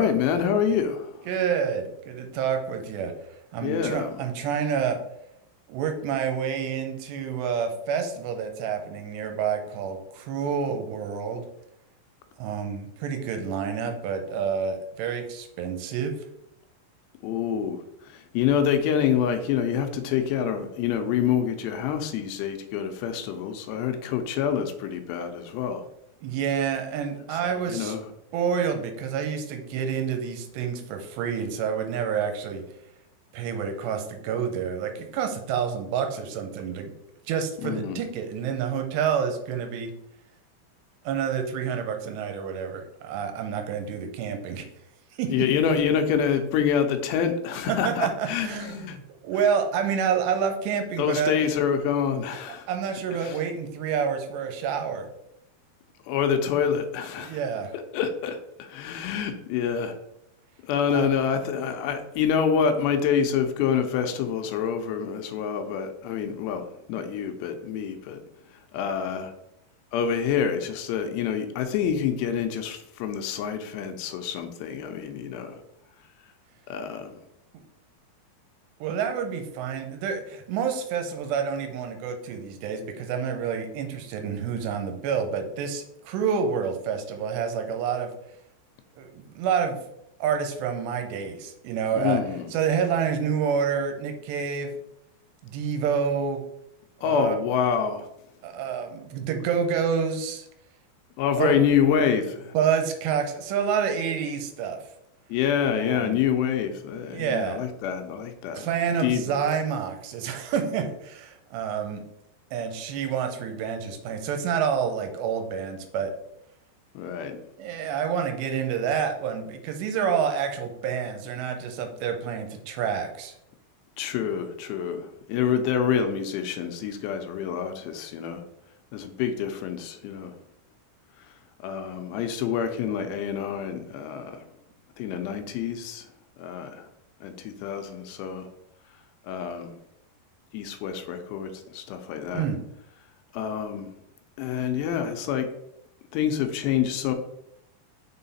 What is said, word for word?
Hey man, how are you? Good. Good to talk with you. I'm yeah. try I'm trying to work my way into a festival that's happening nearby called Cruel World. Um, pretty good lineup, but uh, very expensive. Ooh. You know, they're getting like, you know, you have to take out a, you know, remortgage your house these days to go to festivals. I heard Coachella's pretty bad as well. Yeah, and I was you know, spoiled because I used to get into these things for free, and so I would never actually pay what it costs to go there. Like, it costs a thousand bucks or something to just for mm-hmm. the ticket, and then the hotel is going to be another three hundred bucks a night or whatever. I, I'm not going to do the camping. you, you know, you're not going to bring out the tent? Well, I mean, I, I love camping. Those but days I, are gone. I'm not sure about waiting three hours for a shower. Or the toilet. Yeah. yeah. Oh, no, no. I, th I, you know what? My days of going to festivals are over as well. But, I mean, well, not you, but me. But uh, over here, it's just, uh, you know, I think you can get in just from the side fence or something. I mean, you know. Uh, Well, that would be fine. There, most festivals I don't even want to go to these days because I'm not really interested in who's on the bill. But this Cruel World Festival has like a lot of, a lot of artists from my days, you know. Mm. Uh, so the headliners: New Order, Nick Cave, Devo. Oh uh, wow! Uh, the Go-Go's. Oh, very uh, new wave. Buzzcocks. So a lot of eighties stuff. Yeah, yeah, new wave. Uh, yeah. yeah, I like that. I like that. Clan of Deep. Zymox is, um, and She Wants Revenge is playing. So it's not all like old bands, but right. Yeah, I want to get into that one because these are all actual bands. They're not just up there playing to tracks. True, true. They're, they're real musicians. These guys are real artists. You know, there's a big difference. You know, um, I used to work in like A and R and. Uh, I think in the nineties uh, and two thousand, so um, East West Records and stuff like that. Mm. Um, and yeah, it's like things have changed so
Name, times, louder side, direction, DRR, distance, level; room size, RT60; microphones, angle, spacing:
voice 1, 0.0-1.3 3.6-4.2 17.2-25.9 27.3-28.1 37.6-38.0 45.3-49.0 51.0-52.7 53.2-53.4 56.1-57.4 57.9-60.0 60.6-68.2 68.7-69.3 69.9-75.6 76.7-77.2 91.9-92.5 97.0-98.1 101.2-102.5 105.3-108.7 109.0-109.3 117.0-117.4 124.0-128.4 128.9-130.4 131.6-134.5 135.0-136.1 136.4-136.9 137.2-138.5 139.2-139.8 140.5-142.5 143.3-143.9 144.4-145.5 146.1-147.1, left 8 dB, 85° left, 7 dB, 2.7 m, -27 dB
voice 2, 1.3-3.1 3.5-5.0 5.7-11.4 12.4-16.1 26.2-28.0 28.3-32.6 33.3-36.9 37.3-39.9 41.0-44.7 45.2-45.3 47.7-51.4 52.7-55.1 57.2-57.7 60.9-61.1 78.8-88.1 89.0-89.8 90.2-92.2 92.5-94.7 95.4-96.4 97.0-97.4 98.4-100.5 101.4-101.6 102.5-104.8 105.8-106.2 107.1-107.6 108.5-112.0 112.5-116.1 117.6-123.3 142.3-142.6, right 7 dB, 80° right, 5 dB, 2.9 m, -28 dB
6.3 x 3.8 x 4.1 m, 0.79 s
omnidirectional pair, 5.0 m